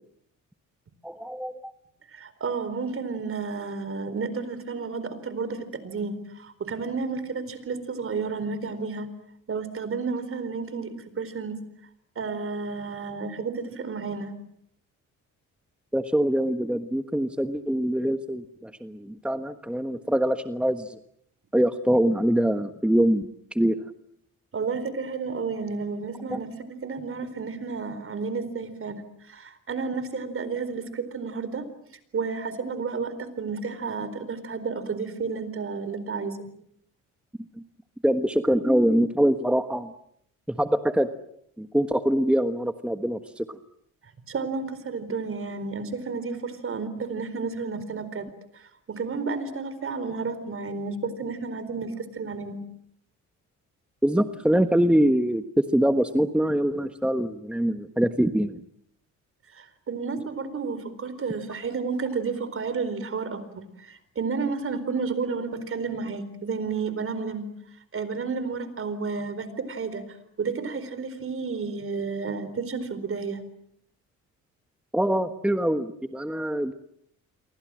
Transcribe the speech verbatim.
آه، ممكن آه، نقدر نتفاهم مع بعض أكتر برضه في التقديم، وكمان نعمل كده تشيك ليست صغيرة نراجع بيها. لو استخدمنا مثلا linking expressions، آه الحاجات دي تفرق معانا. ده شغل جامد بجد. ممكن نسجل الريلز عشان بتاعنا كمان ونتفرج عليه عشان نلاحظ أي أخطاء ونعالجها في اليوم كبير. والله فكرة حلوة أوي، يعني لما بنسمع نفسنا كده بنعرف إن إحنا عاملين إزاي فعلا. أنا عن نفسي هبدأ أجهز السكريبت النهاردة، وهسيبلك بقى وقتك والمساحة تقدر تعدل أو تضيف فيه اللي أنت اللي أنت عايزه. بجد شكرا قوي. نحاول بصراحة نحضر حاجة نكون فخورين بيها ونعرف نقدمها بثقة. إن شاء الله نكسر الدنيا. يعني أنا شايفة إن دي فرصة نقدر إن إحنا نظهر نفسنا بجد، وكمان بقى نشتغل فيها على مهاراتنا، يعني مش بس إن إحنا نعدي من التست اللي علينا. بالظبط، خلينا نخلي التست ده بصمتنا. يلا نشتغل نعمل حاجات تليق بينا. بالمناسبة برضه فكرت في حاجة ممكن تضيف واقعية للحوار أكتر، إن أنا مثلا أكون مشغولة وأنا بتكلم معاك، زي إني بلملم آه، بلملم ورق أو آه، بكتب حاجة، وده كده هيخلي فيه تنشن في البداية. اه اه حلو قوي. يبقى انا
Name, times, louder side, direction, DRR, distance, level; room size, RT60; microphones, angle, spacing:
voice 1, 1.0-1.7 15.9-21.0 21.5-23.8 26.3-26.4 38.0-39.9 40.5-41.1 41.6-43.6 54.0-58.6 74.9-76.7, right 1 dB, 5° right, 9 dB, 1.3 m, -24 dB
voice 2, 2.1-9.1 9.5-11.6 12.2-14.3 24.5-29.0 29.3-31.7 32.1-36.5 44.3-48.3 48.5-52.6 59.5-67.5 67.9-70.0 70.4-73.4, right 4 dB, 45° right, 13 dB, 4.4 m, -31 dB
28.0 x 24.0 x 7.6 m, 0.70 s
cardioid pair, 90°, 30 cm